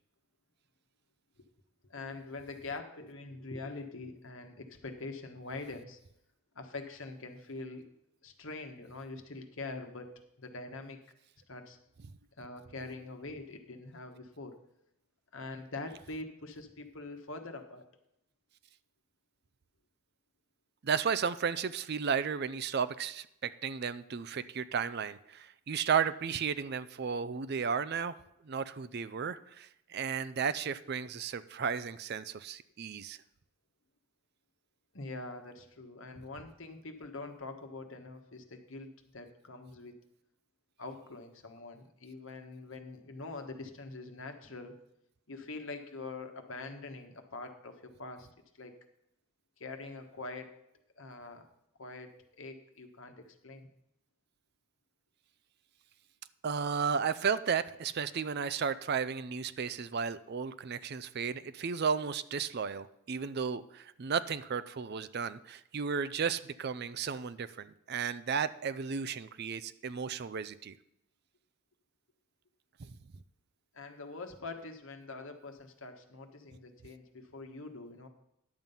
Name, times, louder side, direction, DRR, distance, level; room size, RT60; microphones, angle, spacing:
voice 1, 1.8-6.0 6.5-7.9 8.2-11.0 11.5-11.8 12.4-14.6 15.3-17.8 34.9-40.0 40.8-44.7 45.3-48.3 48.5-48.8 49.6-50.6 51.0-51.4 51.8-53.7 73.7-78.1, left 3 dB, 60° left, 6 dB, 1.3 m, -44 dB
voice 2, 20.8-28.2 28.4-33.2 56.4-70.8 72.8-72.9, right 6 dB, 45° right, 15 dB, 0.4 m, -34 dB
10.5 x 7.4 x 5.4 m, 0.80 s
head